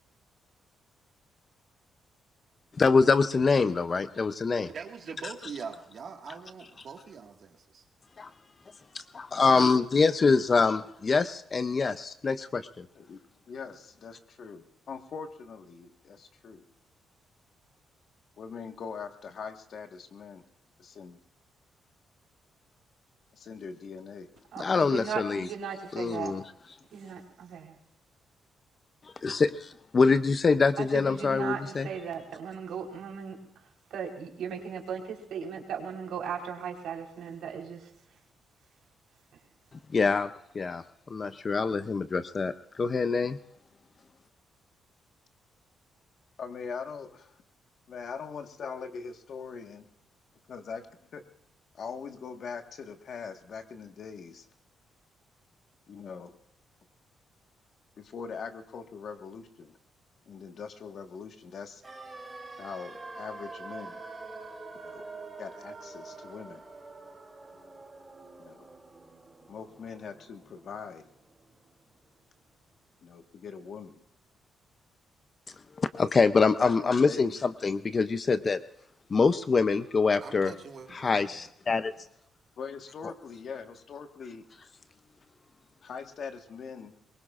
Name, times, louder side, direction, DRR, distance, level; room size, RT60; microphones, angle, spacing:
voice 1, 2.8-4.7 8.2-8.3 8.9-9.0 9.3-12.9 24.6-25.5 26.0-26.4 29.2-31.9 39.9-40.3 40.5-40.8 41.1-42.5 42.8-43.4 75.8-78.6 79.1-80.5 80.9-81.9, left 4 dB, 30° left, 11 dB, 0.5 m, -25 dB
voice 2, 4.5-7.8 80.2-81.5, right 6 dB, 45° right, 3 dB, 1.7 m, -43 dB
voice 3, 13.5-16.6 18.4-20.4 20.8-21.2 23.3-24.3 46.4-47.4 47.9-49.9 50.5-50.9 51.1-51.2 51.7-54.4 55.9-56.3 58.0-59.8 60.3-61.8 62.6-64.0 64.8-65.1 65.4-66.6 68.4-68.7 69.5-71.1 73.0-74.0 76.3-77.4 82.6-84.5 85.8-86.9, left 5 dB, 50° left, 5 dB, 1.4 m, -42 dB
voice 4, 24.5-26.3 26.9-27.8 30.8-33.4 33.9-37.9, right 7 dB, 80° right, 0 dB, 3.6 m, -37 dB
sound 1, 61.8-71.8 72.0-72.1, right 3 dB, 15° right, 2.7 m, -46 dB
23.5 x 22.0 x 2.4 m, 0.79 s
cardioid pair, 160°, 0 cm